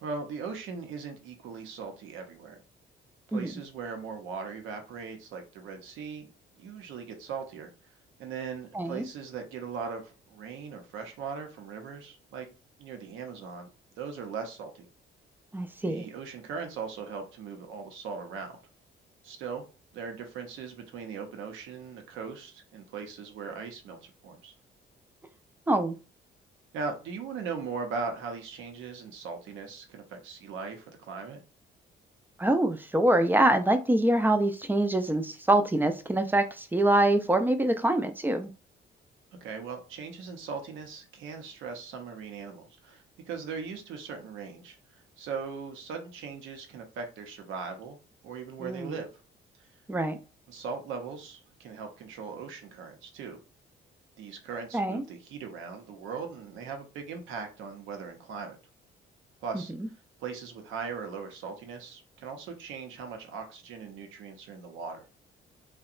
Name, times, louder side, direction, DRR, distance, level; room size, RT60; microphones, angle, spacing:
voice 1, 0.0-2.6 3.3-6.3 6.6-7.7 8.2-12.5 12.8-14.9 15.8-18.6 19.2-19.6 19.9-24.5 26.7-31.4 39.4-44.8 45.2-48.0 48.2-49.1 50.5-53.4 54.2-58.6 59.4-59.7 60.2-65.0, right 5 dB, 90° right, 5 dB, 0.6 m, -39 dB
voice 2, 8.7-9.0 15.5-16.0 25.7-25.9 32.4-38.5 48.6-48.9 49.9-50.2 54.7-55.0, right 1 dB, 10° right, 8 dB, 0.3 m, -25 dB
2.7 x 2.1 x 2.4 m, 0.32 s
cardioid pair, 90°, 20 cm